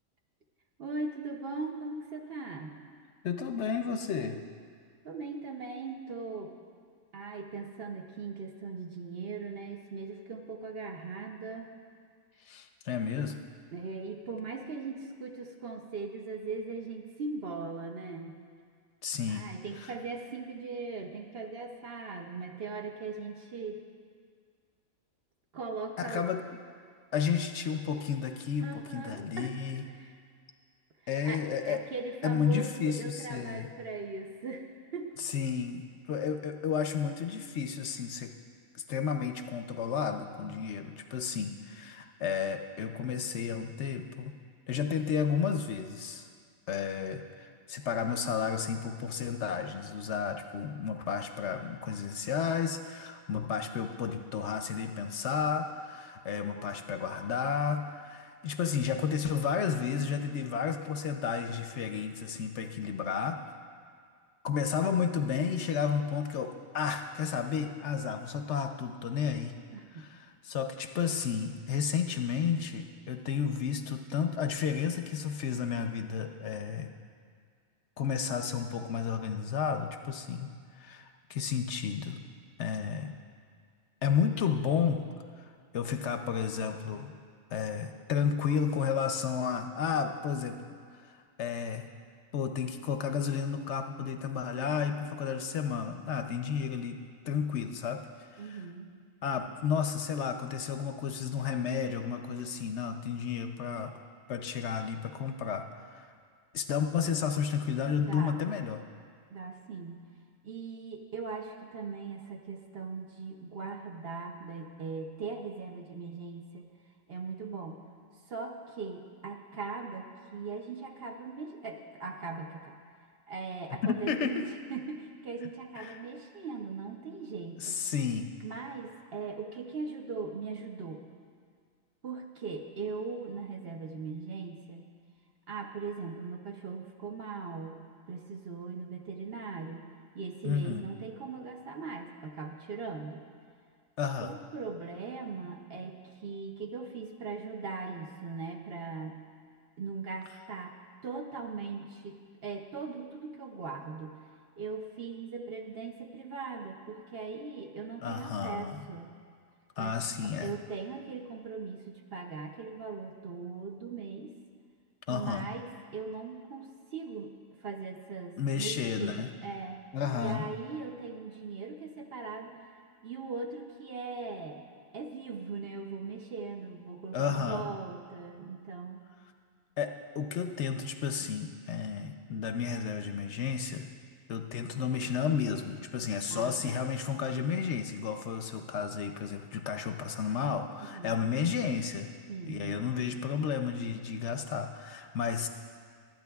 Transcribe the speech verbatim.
Oi, tudo bom? Como que você tá? Eu tô bem, e você? Tô bem também, tô, ai, pensando aqui em questão de dinheiro, né? Esse mês eu fiquei um pouco agarrada, É mesmo? né? E por mais que a gente escute os conselhos, às vezes a gente se embola, né? Ai, Sim. tem que fazer assim com o dinheiro, tem que fazer assado, mas tem hora que a gente coloca. Acaba a gente tira um pouquinho daqui, um pouquinho Aham. dali. É, A- é, é, Aquele é muito famoso, difícil eu trabalho ser. pra isso. Sim. Eu, eu, eu acho muito difícil, assim, ser extremamente controlado com dinheiro. Tipo assim, é, eu comecei há um tempo. Eu já tentei algumas vezes. é, separar meu salário assim por porcentagens, usar tipo uma parte para coisas essenciais, uma parte para eu poder torrar sem nem pensar, é, uma parte para guardar. E, tipo assim, já aconteceu várias vezes, já tentei várias porcentagens diferentes assim para equilibrar. Começava muito bem e chegava um ponto que eu, ah, quer saber? Azar, vou só torrar tudo, tô nem aí. Só que, tipo assim, recentemente eu tenho visto tanto a diferença que isso fez na minha vida é, começar a ser um pouco mais organizado, tipo assim, que sentido? É muito bom eu ficar, por exemplo, é, tranquilo com relação a, ah, por exemplo, pô, tem que colocar gasolina no carro para poder trabalhar e ir pra faculdade de semana. Ah, tem dinheiro ali, tranquilo, sabe? Uhum. Ah, nossa, sei lá, aconteceu alguma coisa, preciso de um remédio, alguma coisa assim. Não, tem dinheiro para para tirar ali para comprar. Isso dá uma sensação de tranquilidade, eu durmo até Dá, melhor. dá sim. E eu acho que também essa questão de guardar, né, é, ter a reserva de emergência é muito bom. Só que acaba que a gente acaba mex- é, acaba que é, acontece que a gente, que a gente acaba mexendo, não tem jeito. Sim. Mas é, o que que ajudou, me ajudou? Porque eu, na reserva de emergência, ah, por exemplo, meu cachorro ficou mal, precisou ir no veterinário, e esse mês não Uhum. tem como eu gastar mais, eu acabo tirando. O Aham. problema é que, o que, que eu fiz para ajudar isso, né? Para não gastar totalmente, é, todo, tudo que eu guardo. Eu fiz a previdência privada, porque aí eu não tenho acesso. Aham. Ah, Mas sim, eu é. tenho aquele compromisso de pagar aquele valor todo mês, mas Aham. eu não consigo fazer essas Mexer, mexer. né? É. E Aham. aí eu tenho um dinheiro que é separado e o outro que é é vivo, né? Eu vou mexendo, vou colocando de Aham. volta. Então, É, o que eu tento, tipo assim, é, da minha reserva de emergência, eu tento não mexer nela mesmo. Tipo assim, é só ah, se tá. realmente for um caso de emergência. Igual foi o seu caso aí, por exemplo, de cachorro passando mal. É uma Uhum. emergência. E aí eu Sim. não vejo problema de, de gastar. Mas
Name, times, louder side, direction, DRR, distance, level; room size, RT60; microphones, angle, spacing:
voice 1, 0.8-2.8 5.0-6.6 7.1-11.7 13.7-18.4 19.2-23.8 25.5-26.3 28.6-29.6 29.9-30.2 31.2-31.4 31.7-35.2 40.4-40.7 56.5-56.9 69.7-70.1 98.4-98.9 108.0-108.5 109.3-110.0 110.4-116.7 117.1-117.8 118.3-122.8 123.3-124.4 124.7-127.8 128.4-131.0 132.0-134.9 135.5-137.8 138.1-139.8 140.1-143.2 144.2-149.2 149.8-152.2 152.4-154.2 154.6-159.1 159.8-160.0 160.2-164.3 165.1-167.3 167.6-169.8 170.1-172.6 173.0-174.6 174.9-179.0 186.3-186.9 190.9-191.3 192.3-192.8, right 4 dB, 55° right, 3 dB, 0.8 m, -39 dB
voice 2, 3.2-4.4 12.4-13.4 19.0-19.5 19.8-19.9 26.0-26.4 27.1-29.8 31.1-31.8 32.2-33.7 35.2-38.3 38.7-44.3 44.7-46.3 46.7-63.4 64.4-69.5 69.9-76.9 78.0-80.5 80.7-82.2 82.6-83.2 84.0-85.0 85.4-87.2 87.5-90.6 91.0-91.9 92.3-97.0 97.2-98.6 99.2-103.9 104.3-106.1 106.5-108.8 123.8-124.4 125.8-126.0 127.6-128.3 140.4-140.9 144.0-144.3 158.0-158.8 159.8-160.5 165.1-165.5 168.4-169.3 169.9-170.5 177.1-177.7 179.8-183.9 184.3-192.1 192.4-195.5, left 7 dB, 65° left, 6 dB, 0.8 m, -32 dB
22.5 x 9.0 x 2.3 m, 2.1 s
omnidirectional pair, 1.4 m